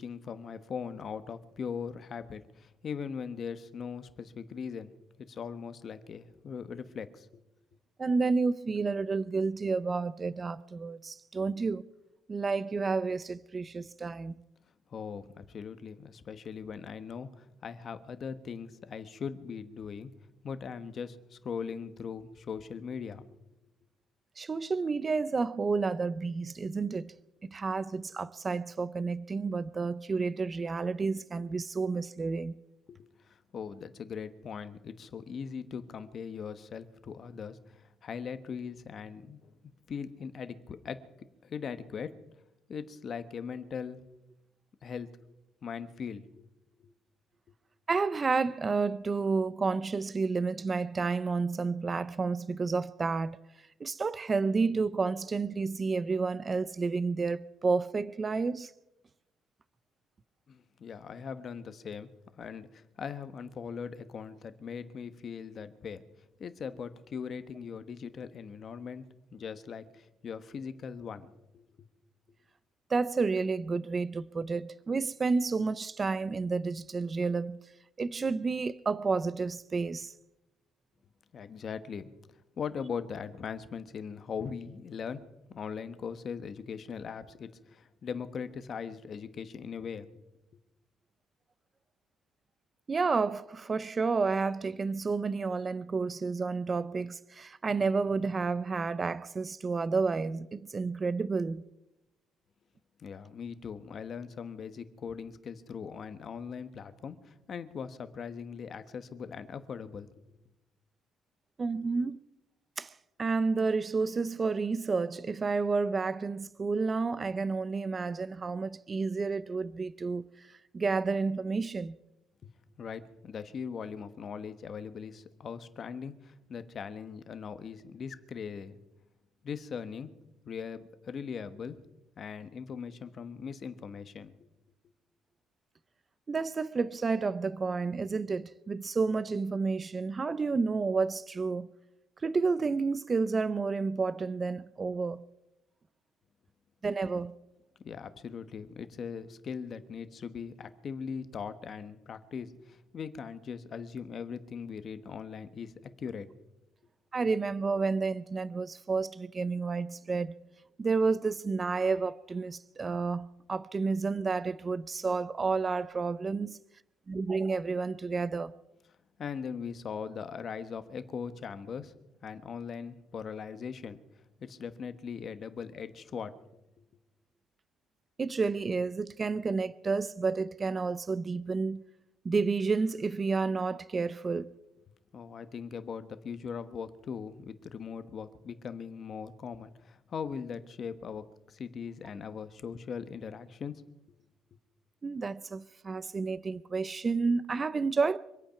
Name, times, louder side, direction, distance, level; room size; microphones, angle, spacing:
voice 1, 0.0-4.9 5.2-7.4 14.9-20.1 20.4-23.3 32.9-39.5 39.9-41.0 41.4-42.1 42.7-44.0 44.8-45.1 45.6-46.5 46.8-46.9 60.5-62.1 62.4-66.0 66.4-71.9 81.3-82.1 82.6-90.1 103.0-110.1 122.4-122.5 122.8-128.8 129.4-130.1 130.4-131.8 132.2-134.3 147.8-156.3 169.2-171.9 172.2-174.0 174.4-176.3 185.1-193.8, left 6 dB, 45° left, 1.1 m, -40 dB
voice 2, 8.0-11.8 12.3-14.3 24.4-27.1 27.4-32.5 47.9-53.4 53.8-58.7 72.9-77.6 78.0-80.1 92.9-101.6 111.6-112.2 112.8-112.9 113.2-122.0 136.3-141.7 142.2-145.2 146.8-147.3 157.1-160.3 160.8-166.6 167.1-168.5 178.2-181.8 182.2-184.5 195.0-198.2, right 4 dB, 25° right, 0.5 m, -30 dB
25.0 x 8.8 x 5.8 m
cardioid pair, 140°, 0 cm